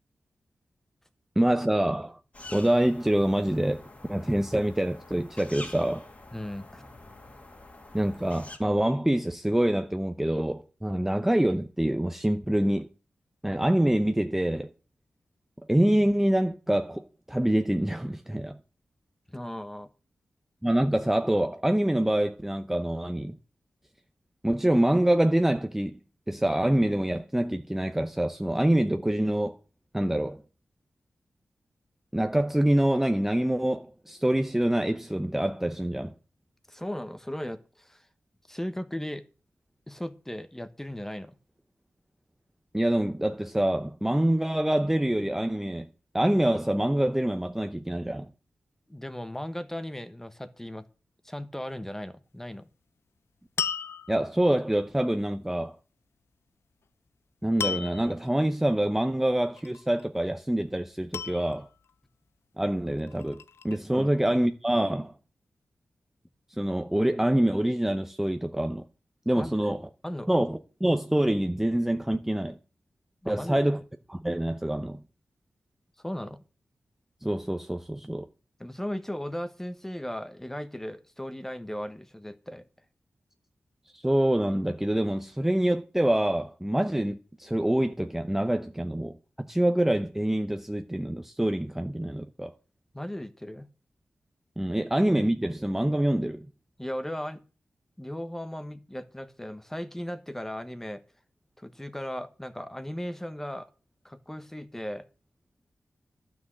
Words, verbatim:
まあさ、小田一郎がマジで、まあ、天才みたいなこと言ってたけどさ、うん。なんか、まあ、ワンピースすごいなって思うけど、まあ、長いよねっていう、もうシンプルに。なんかアニメ見てて、永遠になんかこ旅出てんじゃんみたいな。ああ、まあなんかさ、あと、アニメの場合ってなんかあの、何もちろん漫画が出ない時ってさ、アニメでもやってなきゃいけないからさ、そのアニメ独自の、なんだろう、中継ぎの何、何もストーリー性のないエピソードみたいなのあったりするんじゃん。そうなの？それはや、正確に沿ってやってるんじゃないの？いやでも、だってさ、漫画が出るよりアニメ、アニメはさ、漫画が出る前に待たなきゃいけないじゃん。でも漫画とアニメの差って今、ちゃんとあるんじゃないの？ないの？いや、そうだけど、多分なんか、なんだろうな、なんかたまにさ、漫画が休載とか休んでたりするときはあるんだよね、多分。で、そのうん。時アニメは、そのオリ、アニメオリジナルのストーリーとかあるの。でもあ、その、あんの？の、のストーリーに全然関係ない。だかあ、らサイドあんの？クエストみたいなやつがあるの。そうなの？そうそうそうそうそでもそれも一応小田先生が描いてるストーリーラインではあるでしょ、絶対。う。そうなんだけど、でもそれによっては、マジでそれ多い時は、長い時はもうはちわぐらい延々と続いてるの、ストーリーに関係ないのとか。マジで言ってる？うん、え、アニメ見てる人、漫画も読んでる？いや、俺はアニ両方あんま見やってなくて、でも最近になってからアニメ、途中からなんかアニメーションがかっこよすぎて、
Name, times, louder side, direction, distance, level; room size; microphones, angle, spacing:
voice 1, 1.4-2.2 2.5-3.8 4.1-6.1 7.9-12.9 13.4-14.7 15.7-18.6 20.6-23.4 24.4-26.0 26.3-29.6 29.9-30.4 32.1-36.1 42.7-45.9 46.1-48.3 54.1-55.8 57.4-61.7 62.6-65.1 66.6-68.8 69.3-69.8 70.3-72.6 73.3-73.8 74.1-75.0 77.2-78.3 83.9-92.5 94.6-96.5, right 1 dB, 5° right, 0.7 m, -26 dB
Owl screeching, 2.3-8.6, left 2 dB, 35° left, 2.2 m, -47 dB
voice 2, 6.3-6.8 19.3-19.9 36.7-38.0 38.5-39.2 39.9-41.4 48.9-50.8 51.2-52.6 63.9-64.1 69.4-69.6 70.0-70.3 73.2-73.7 76.0-76.4 78.6-82.6 92.9-93.7 96.8-97.4 98.0-101.0 101.6-103.7 104.0-105.0, left 1 dB, 10° left, 1.1 m, -37 dB
sound 1, 53.6-54.5 57.6-58.2 59.6-60.1 61.1-61.9 62.9-63.8, left 6 dB, 85° left, 0.5 m, -34 dB
12.5 x 6.2 x 7.8 m
wide cardioid pair, 90°, 4 cm